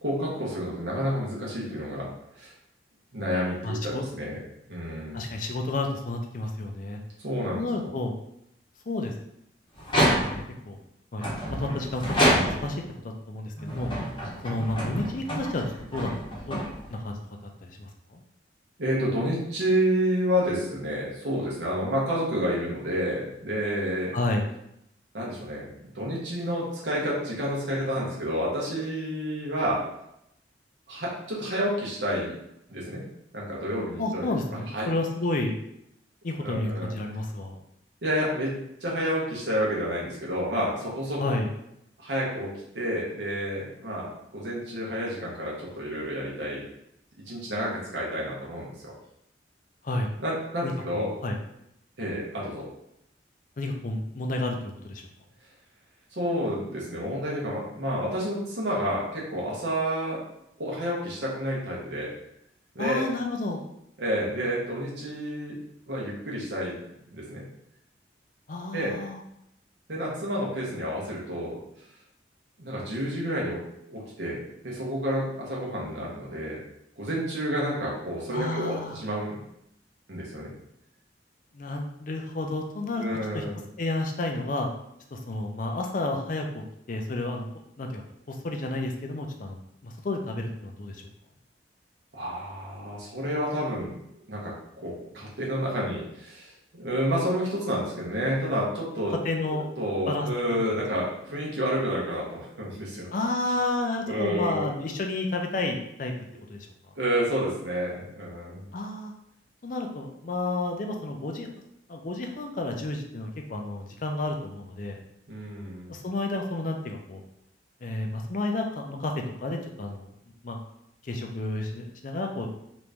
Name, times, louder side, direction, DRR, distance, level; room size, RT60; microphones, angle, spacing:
voice 1, 0.0-2.1 2.4-2.5 3.1-4.4 4.7-5.2 7.2-7.6 18.8-24.1 25.1-29.8 30.9-32.3 32.7-33.0 33.3-34.3 34.7-34.9 36.4-36.9 38.0-41.2 42.0-46.6 47.3-48.9 50.2-51.1 52.0-52.7 56.1-60.2 60.6-62.1 62.7-63.1 64.0-65.6 65.9-66.8 67.1-67.4 68.7-69.0 69.9-71.6 72.6-73.6 73.9-76.6 77.0-79.4 80.1-80.5 83.0-83.6 92.1-94.0 94.3-99.1 99.8-103.1 104.1-104.7 107.0-108.6 115.3-115.9, equal, 80° right, -4 dB, 1.0 m, -29 dB
voice 2, 3.6-4.0 5.1-7.0 7.5-8.1 8.9-9.1 10.3-10.8 11.1-13.9 14.4-15.6 15.9-16.1 16.5-16.6 16.9-17.2 17.6-18.2 24.1-24.5 34.0-35.5 36.2-37.6 41.2-41.5 49.8-50.1 50.6-51.4 53.6-55.1 62.8-63.6 68.5-69.2 78.3-79.0 81.5-83.0 83.3-83.4 83.8-84.7 85.1-87.5 87.8-88.0 88.3-91.0 99.2-99.7 100.1-100.3 103.1-106.1 106.5-106.6 108.7-109.1 109.6-111.5 111.9-115.0 115.9-117.2 117.8-120.1 120.4-120.6 121.0-122.5, left 2 dB, 45° left, 2 dB, 0.5 m, -31 dB
sound 1, 9.8-10.6 11.2-12.9 13.6-17.1, equal, 30° left, 0.8 m, -27 dB
3.0 x 2.6 x 3.4 m, 0.78 s
head